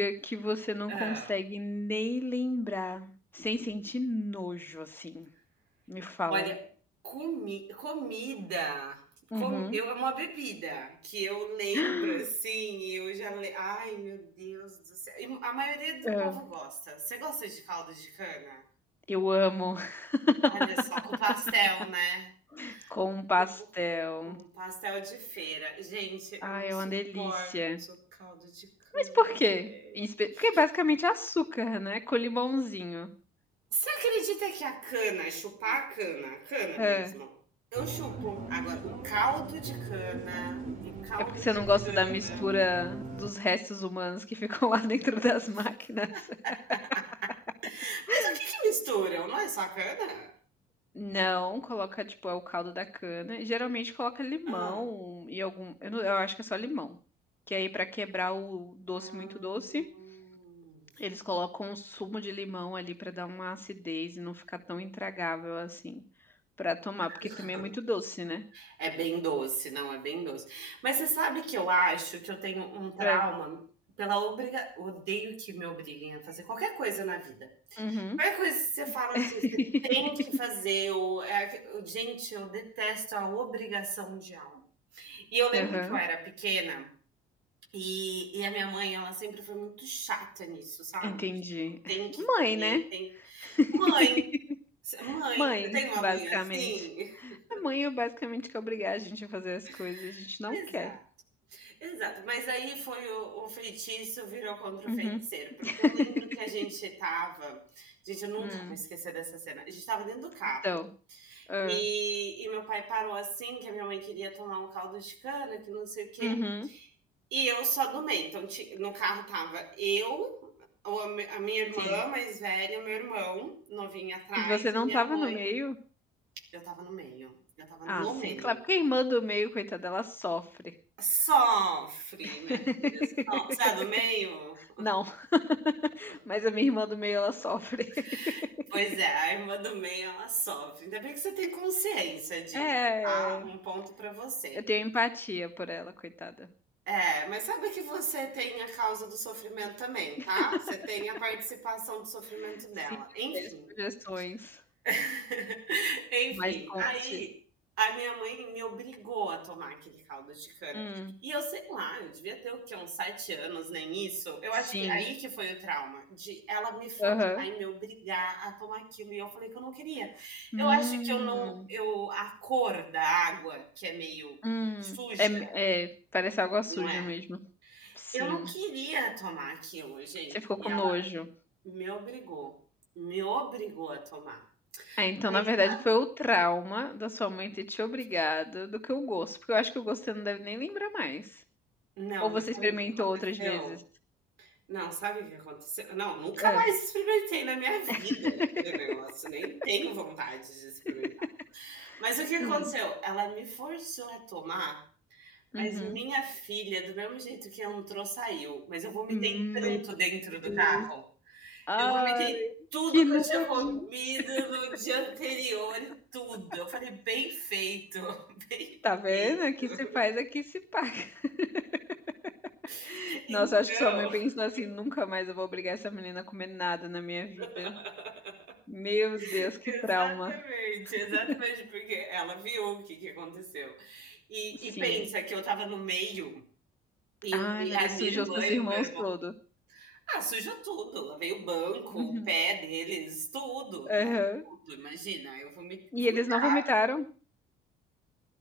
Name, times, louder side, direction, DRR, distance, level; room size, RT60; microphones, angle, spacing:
voice 1, 0.0-5.3 5.9-6.5 9.3-9.8 11.7-12.3 16.0-16.4 19.1-20.7 22.6-24.4 26.4-27.8 28.9-33.1 36.8-37.1 41.3-46.3 48.1-48.3 50.9-57.0 57.5-59.8 61.0-66.0 66.6-68.4 73.0-73.2 77.8-78.2 79.1-79.7 85.5-86.0 91.0-92.8 93.4-93.8 95.0-96.9 97.2-100.9 104.9-105.2 105.6-106.1 108.4-108.8 110.6-110.9 111.5-111.8 116.2-116.7 121.8-122.0 124.3-125.8 127.8-130.7 132.2-133.3 134.8-138.1 142.5-143.5 144.5-146.5 150.2-150.4 152.3-152.6 153.3-153.5 153.8-154.6 156.3-157.2 160.7-161.1 164.7-165.1 167.0-167.5 170.5-171.7 174.4-177.4 178.0-178.5 180.3-181.3 185.0-191.4 192.2-193.8 196.4-196.6 197.9-198.5 200.3-200.4 200.9-201.1 201.8-202.0 202.4-202.6 205.5-206.0 209.1-209.8 210.5-210.8 211.7-212.5 212.9-213.8 214.2-214.3 218.8-221.8 222.8-227.8 228.7-230.3 234.6-235.0 237.3-239.3 241.9-242.3 243.9-244.4 245.9-247.0, left 2 dB, 10° left, 7 dB, 1.9 m, -31 dB
voice 2, 0.9-1.3 6.3-6.6 7.0-9.0 9.3-18.6 20.5-22.3 22.6-22.9 24.3-26.8 27.2-27.6 28.2-28.7 28.9-29.0 30.0-30.1 33.7-37.3 37.7-42.4 46.1-47.1 47.6-50.3 54.5-54.9 58.9-60.8 67.1-67.7 68.5-73.6 74.0-84.6 84.9-86.9 87.7-91.3 91.9-92.3 92.6-94.2 94.9-97.6 99.7-101.0 101.5-110.8 111.2-116.4 116.7-116.8 117.3-120.5 120.8-125.4 126.5-128.6 131.0-134.9 138.0-142.7 143.0-144.6 146.9-153.6 154.8-157.4 157.8-160.8 161.2-174.4 174.8-175.5 176.7-177.1 177.6-180.9 181.6-182.5 183.0-184.4 184.8-185.9 192.0-193.1 193.4-193.8 194.4-201.1 201.5-204.8 205.1-211.0 211.3-212.3 212.7-218.7 219.1-219.3 219.6-220.0 222.7-224.2 224.6-224.7 227.4-228.6 229.2-236.4 237.2-238.9 239.7-244.2 244.7-245.8 246.1-246.7, right 5 dB, 85° right, 5 dB, 4.7 m, -34 dB
sound 1, 37.7-43.3, right 4 dB, 50° right, 4.0 m, -40 dB
17.0 x 12.0 x 6.2 m, 0.38 s
cardioid pair, 110°, 17 cm